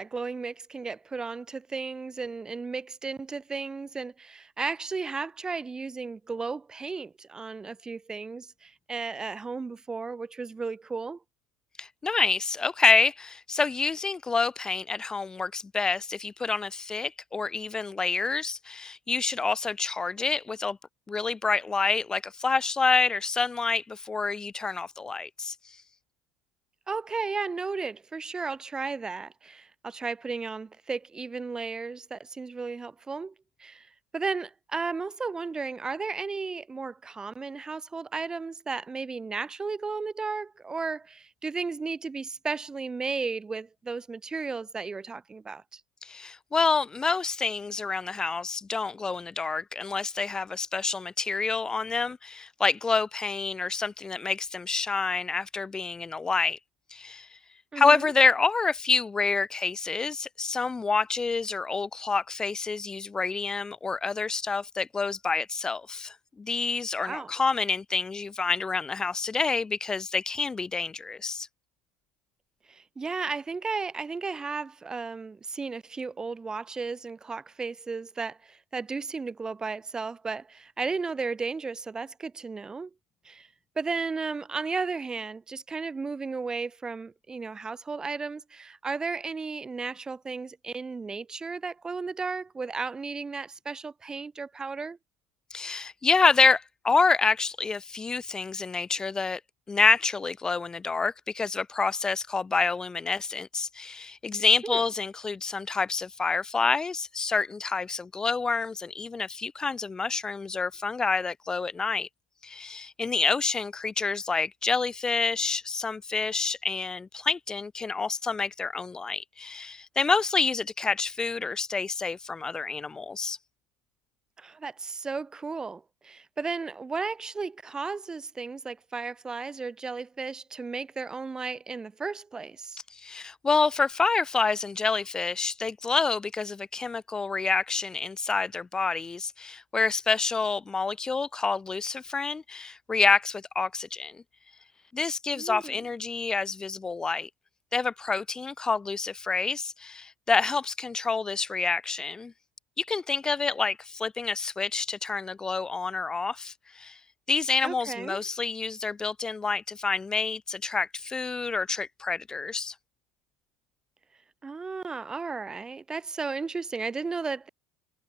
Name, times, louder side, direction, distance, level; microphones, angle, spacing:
voice 1, 0.0-11.2 26.9-33.3 33.6-45.8 57.7-58.1 67.0-67.3 72.7-82.9 83.2-83.5 83.8-95.0 104.6-104.8 124.4-132.8 145.3-145.8 157.6-158.2 164.4-167.5, right 4 dB, 25° right, 6.5 m, -34 dB
voice 2, 11.8-20.8 21.1-25.6 46.0-56.6 56.9-57.3 57.7-71.5 95.5-99.4 99.7-112.1 112.4-123.4 132.9-144.2 144.9-147.3 147.7-152.3 152.8-157.0 157.3-162.7, left 4 dB, 20° left, 2.2 m, -27 dB
hypercardioid pair, 70°, 3 cm